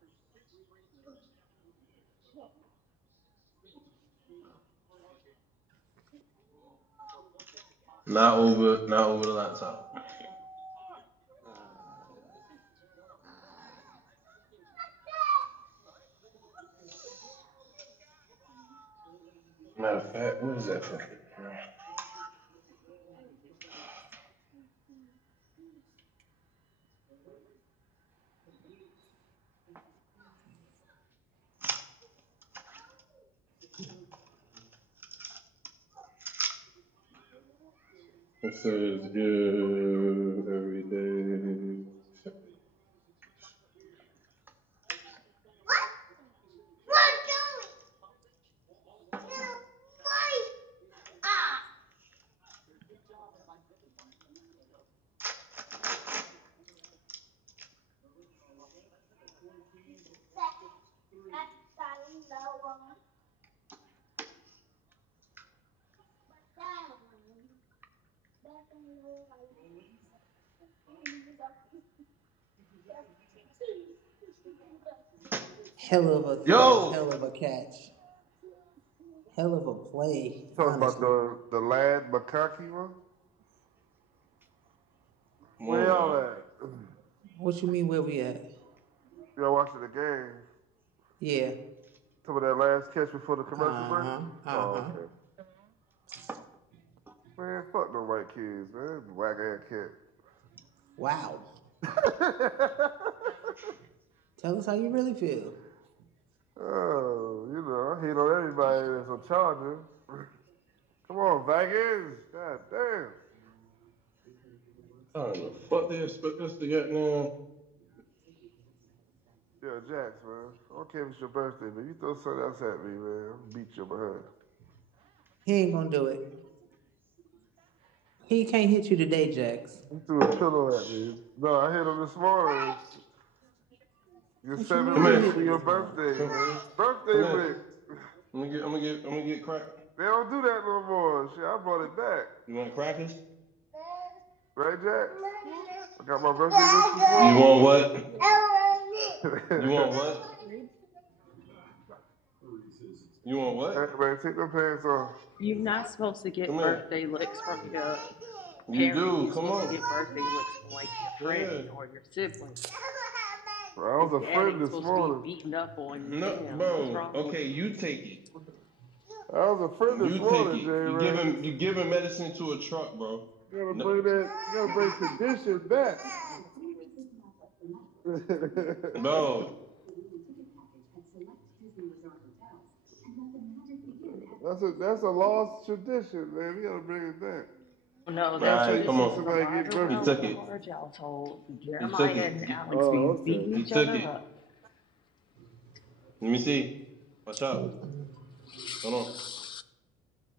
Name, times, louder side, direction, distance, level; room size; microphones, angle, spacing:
voice 1, 8.1-11.0 11.5-12.5 13.2-14.0 16.5-17.4 18.6-19.1 19.8-22.3 23.6-24.2 31.6-31.8 32.7-32.9 33.7-33.9 35.2-35.4 36.0-36.5 38.4-41.8 43.4-43.5 44.9-45.2 45.7-45.9 46.9-47.7 49.1-49.6 50.0-50.5 51.2-51.6 55.2-56.2 64.2-64.3 71.0-71.1 75.3-75.5 76.5-77.0 85.6-86.1 96.1-96.4 115.1-117.3 130.2-130.4 130.7-131.0 132.5-132.7 134.9-135.3 136.1-136.6 137.1-137.4 138.3-139.7 142.5-143.2 143.7-144.2 145.1-145.9 146.5-149.2 149.6-150.5 153.2-153.8 155.0-155.1 156.5-156.8 157.2-161.6 162.7-163.8 166.1-168.2 169.1-169.2 169.9-173.2 173.7-173.9 174.2-175.2 176.0-176.4 178.9-179.5 188.4-189.2 189.9-190.3 191.8-192.3 193.5-194.1 196.2-196.7 197.3-197.6 198.8-199.1, right 3 dB, 15° right, 0.9 m, -29 dB
voice 2, 14.8-15.6 17.1-17.3 23.2-23.3 24.9-25.0 25.6-25.7 48.9-49.0 53.1-53.3 60.4-60.8 61.3-61.5 61.8-62.9 66.6-67.0 68.4-69.5 71.0-71.5 72.9-73.0 73.6-73.9 74.5-74.6 74.9-75.0 78.0-78.1 78.4-78.6 79.0-79.1 80.6-82.9 85.7-86.9 89.4-90.4 92.2-94.1 94.5-95.1 97.4-99.9 101.8-103.7 106.6-110.3 111.1-113.1 119.6-124.3 129.9-132.8 134.4-137.6 137.9-138.1 140.0-142.3 142.6-142.7 144.6-145.1 145.4-145.7 146.0-146.8 147.1-147.3 149.2-149.9 150.5-150.7 151.9-152.0 153.7-155.2 163.8-165.2 168.5-168.6 169.3-171.2 173.5-176.0 176.3-176.4 176.8-176.9 178.0-179.2 184.1-187.5 188.4-190.2 192.7-193.5, right 11 dB, 40° right, 0.3 m, -30 dB
voice 3, 75.8-77.9 79.4-81.1 87.4-88.4 89.2-89.3 91.2-91.5 93.6-94.9 101.0-101.4 104.4-105.5 125.5-126.2 128.3-129.6 134.6-135.9 151.5-151.7 152.4-153.0 174.6-174.9 176.6-177.1 177.6-177.8 179.9-180.4 181.1-181.3 181.6-182.1 182.5-182.6 183.0-184.4 197.5-198.2 198.5-198.7, right 11 dB, 75° right, 0.9 m, -30 dB
voice 4, 155.4-158.3 158.7-162.5 164.0-167.4 188.1-194.2 197.3-197.4 198.5-199.6, left 7 dB, 30° left, 0.4 m, -34 dB
16.0 x 6.1 x 4.2 m
cardioid pair, 145°, 16 cm